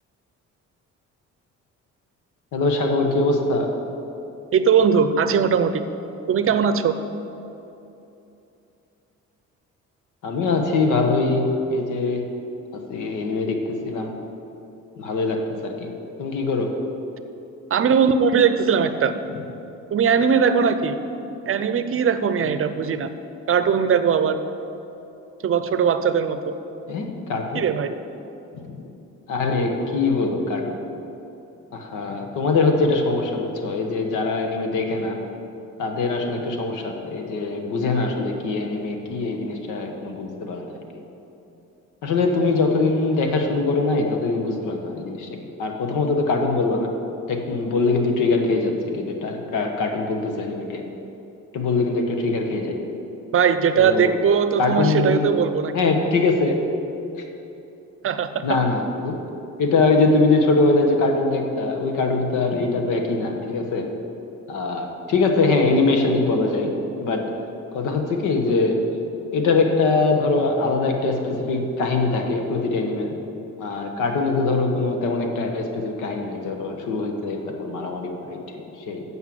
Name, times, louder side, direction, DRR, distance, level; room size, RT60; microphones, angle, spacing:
voice 1, 2.5-3.7 10.2-12.2 12.7-14.1 15.0-15.9 16.2-16.7 26.9-27.6 28.5-28.7 29.3-30.8 31.7-35.2 35.8-40.8 42.0-45.3 45.6-46.9 47.3-50.8 51.5-52.8 53.7-54.1 54.6-55.3 55.7-56.6 58.4-59.2 59.6-63.8 64.5-66.7 67.0-67.2 67.7-68.7 69.3-73.2 73.6-79.0, left 3 dB, 85° left, 3 dB, 1.2 m, -22 dB
voice 2, 4.5-5.8 6.3-6.9 17.7-19.2 19.9-21.0 21.5-23.1 23.5-24.4 25.4-26.5 27.5-27.9 53.3-55.9 58.0-58.4, right 6 dB, 45° right, 10 dB, 0.6 m, -20 dB
8.2 x 5.6 x 7.6 m, 2.9 s
cardioid pair, 90°, 30 cm